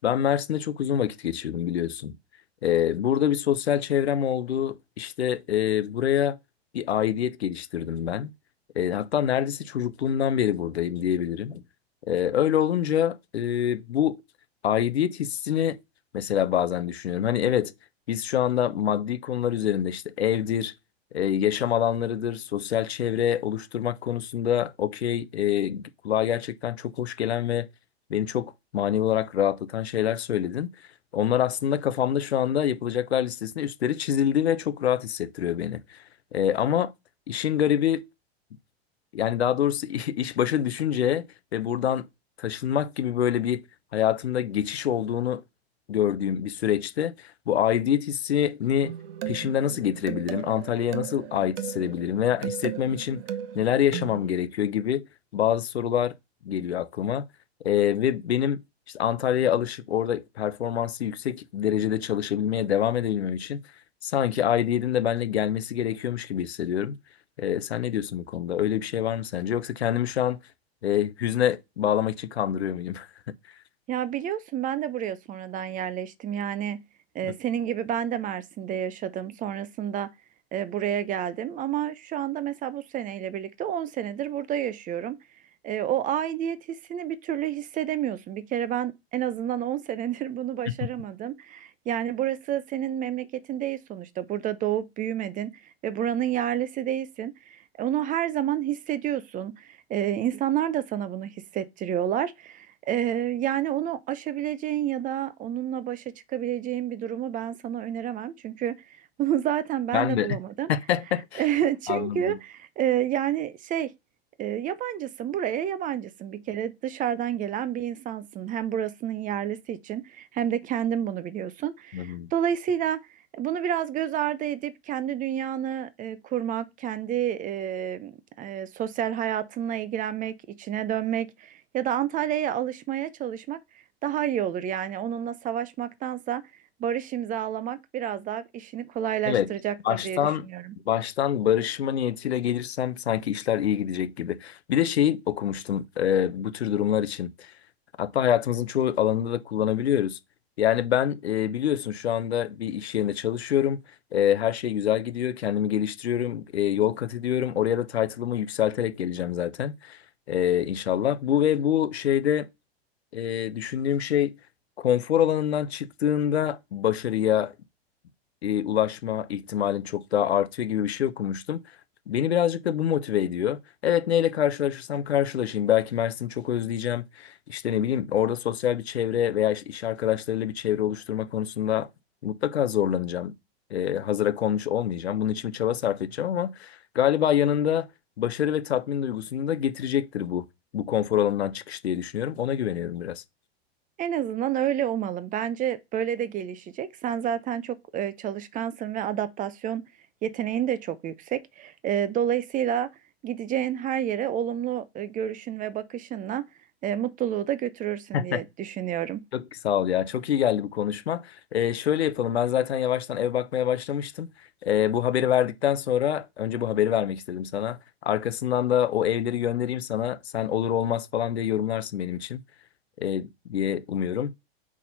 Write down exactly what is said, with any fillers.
Ben Mersin'de çok uzun vakit geçirdim biliyorsun. Ee, burada bir sosyal çevrem oldu. İşte e, buraya bir aidiyet geliştirdim ben. E, hatta neredeyse çocukluğumdan beri buradayım diyebilirim. E, öyle olunca e, bu aidiyet hissini mesela bazen düşünüyorum. Hani evet, biz şu anda maddi konular üzerinde işte evdir, e, yaşam alanlarıdır, sosyal çevre oluşturmak konusunda okey, e, kulağa gerçekten çok hoş gelen ve beni çok manevi olarak rahatlatan şeyler söyledin. Onlar aslında kafamda şu anda yapılacaklar listesinde üstleri çizildi ve çok rahat hissettiriyor beni. Ee, ama işin garibi, yani daha doğrusu iş başa düşünce ve buradan taşınmak gibi böyle bir hayatımda geçiş olduğunu gördüğüm bir süreçte bu aidiyet hissini peşimde nasıl getirebilirim? Antalya'ya nasıl ait hissedebilirim? Veya hissetmem için neler yaşamam gerekiyor gibi bazı sorular geliyor aklıma. Ee, ve benim işte Antalya'ya alışıp orada performansı yüksek derecede çalışabilmeye devam edebilmem için sanki aidiyetin de benimle gelmesi gerekiyormuş gibi hissediyorum. Ee, sen ne diyorsun bu konuda? Öyle bir şey var mı sence? Yoksa kendimi şu an e, hüzne bağlamak için kandırıyor muyum? Ya biliyorsun ben de buraya sonradan yerleştim. Yani e, senin gibi ben de Mersin'de yaşadım. Sonrasında e, buraya geldim. Ama şu anda mesela bu seneyle birlikte on senedir burada yaşıyorum. E, o aidiyet hissini bir türlü hissedemiyorsun. Bir kere ben en azından on senedir bunu başaramadım. Yani burası senin memleketin değil sonuçta. Burada doğup büyümedin ve buranın yerlisi değilsin. E, Onu her zaman hissediyorsun. E, insanlar da sana bunu hissettiriyorlar. Ee, Yani onu aşabileceğin ya da onunla başa çıkabileceğin bir durumu ben sana öneremem. Çünkü bunu zaten ben Ben de de. bulamadım. Çünkü Anladım. e, yani şey e, yabancısın, buraya yabancısın, bir kere dışarıdan gelen bir insansın. Hem burasının yerlisi için hem de kendin bunu biliyorsun. Hı hı. Dolayısıyla bunu biraz göz ardı edip kendi dünyanı e, kurmak, kendi e, e, sosyal hayatınla ilgilenmek, içine dönmek ya da Antalya'ya alışmaya çalışmak daha iyi olur. Yani onunla savaşmaktansa barış imzalamak biraz daha işini Evet, kolaylaştıracaktır diye baştan düşünüyorum. baştan barışma niyetiyle gelirsem sanki işler iyi gidecek gibi. Bir de şeyi okumuştum e, bu tür durumlar için. Hatta hayatımızın çoğu alanında da kullanabiliyoruz. Yani ben e, biliyorsun şu anda bir iş yerinde çalışıyorum. E, her şey güzel gidiyor. Kendimi geliştiriyorum. E, yol kat ediyorum. Oraya da title'ımı yükselterek geleceğim zaten. E, inşallah. Bu ve bu şeyde e, düşündüğüm şey, konfor alanından çıktığında başarıya e, ulaşma ihtimalin çok daha artıyor gibi bir şey okumuştum. Beni birazcık da bu motive ediyor. Evet, neyle karşılaşırsam karşılaşayım. Belki Mersin'i çok özleyeceğim. İşte ne bileyim, orada sosyal bir çevre veya işte iş arkadaşlarıyla bir çevre oluşturma konusunda mutlaka zorlanacağım. E, hazıra konmuş olmayacağım. Bunun için bir çaba sarf edeceğim ama galiba yanında başarı ve tatmin duygusunu da getirecektir bu. Bu konfor alanından çıkış diye düşünüyorum. Ona güveniyorum biraz. En azından öyle umalım. Bence böyle de gelişecek. Sen zaten çok e, çalışkansın ve adaptasyon yeteneğin de çok yüksek. E, dolayısıyla gideceğin her yere olumlu e, görüşün ve bakışınla e, mutluluğu da götürürsün diye düşünüyorum. Çok sağ ol ya. Çok iyi geldi bu konuşma. Ee, şöyle yapalım. Ben zaten yavaştan ev bakmaya başlamıştım. Ee, bu haberi verdikten sonra önce bu haberi vermek istedim sana. Arkasından da o evleri göndereyim sana. Sen olur olmaz falan diye yorumlarsın benim için. Ee, diye umuyorum.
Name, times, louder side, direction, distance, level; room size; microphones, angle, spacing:
voice 1, 0.0-2.1 2.6-6.4 6.7-8.3 8.7-11.6 12.1-14.2 14.6-15.8 16.1-17.7 18.1-20.7 21.1-27.7 28.1-30.7 31.1-36.0 36.3-36.9 37.3-38.0 39.1-42.1 42.4-43.6 43.9-45.4 45.9-48.9 49.3-53.2 53.5-55.1 55.3-56.1 56.4-57.3 57.6-58.6 58.9-63.6 64.0-67.0 67.4-70.4 70.8-73.3 77.2-77.3 109.9-110.4 110.7-111.4 111.9-112.4 121.9-122.3 139.3-139.5 139.8-140.5 140.9-147.5 148.0-150.2 150.6-153.8 154.1-160.0 160.3-162.5 163.1-164.3 164.8-167.5 168.4-171.6 172.1-181.9 182.2-183.3 183.7-187.9 188.2-190.4 190.7-193.2 208.1-208.4 209.3-214.3 214.6-222.4 223.0-224.3, left 10 dB, 80° left, 0.9 m, -26 dB
sound 1, 48.8-54.3, right 11 dB, 65° right, 0.9 m, -36 dB
voice 2, 73.9-76.8 77.1-80.1 80.5-85.2 85.6-110.7 111.3-113.9 114.4-123.0 123.3-133.6 134.0-136.5 136.8-140.7 194.0-199.8 200.2-202.9 203.2-206.5 206.8-209.2, right 10 dB, 25° right, 0.6 m, -29 dB
4.9 x 4.2 x 5.4 m
hypercardioid pair, 105°, 32 cm